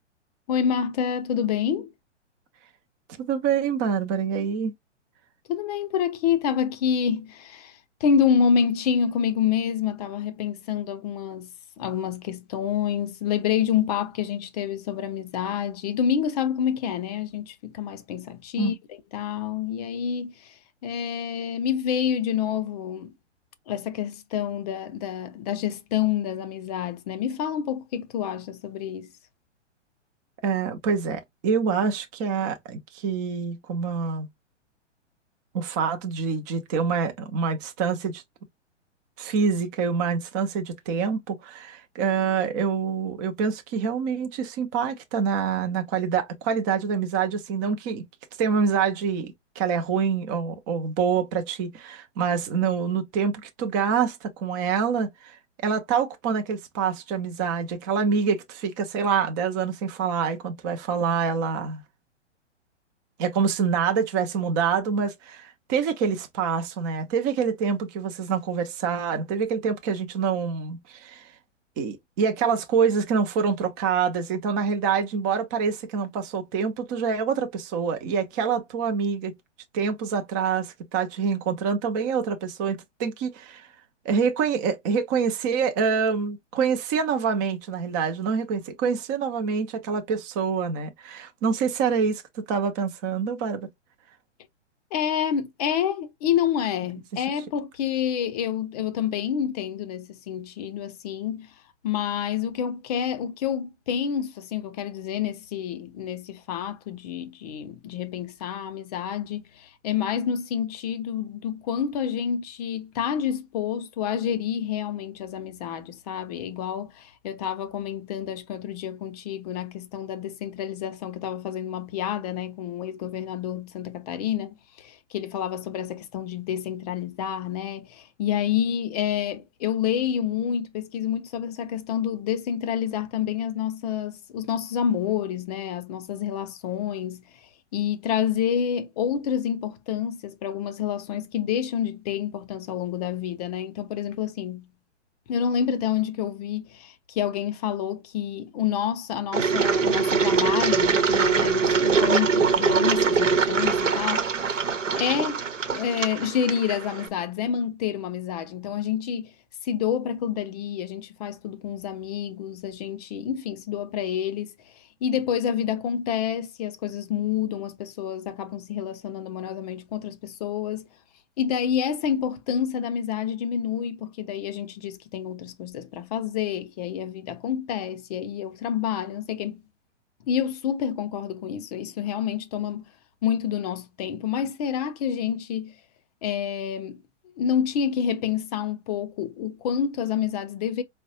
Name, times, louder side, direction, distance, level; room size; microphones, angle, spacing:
voice 1, 0.5-1.9 5.5-23.1 23.7-29.1 94.9-101.5 101.8-144.7 145.3-154.6 155.0-155.4 155.7-159.3 159.6-170.8 171.4-179.6 180.2-182.9 183.2-185.8 186.2-187.0 187.4-190.8, left 8 dB, 35° left, 0.5 m, -28 dB
voice 2, 3.2-4.7 18.6-18.7 30.4-34.3 35.5-38.2 39.2-48.1 48.4-55.4 55.6-61.8 63.2-71.2 71.8-79.3 79.7-83.7 84.0-93.7, right 6 dB, 15° right, 0.4 m, -26 dB
Engine, 149.3-157.1, right 5 dB, 85° right, 0.8 m, -23 dB
4.5 x 2.1 x 2.6 m
hypercardioid pair, 120°, 36 cm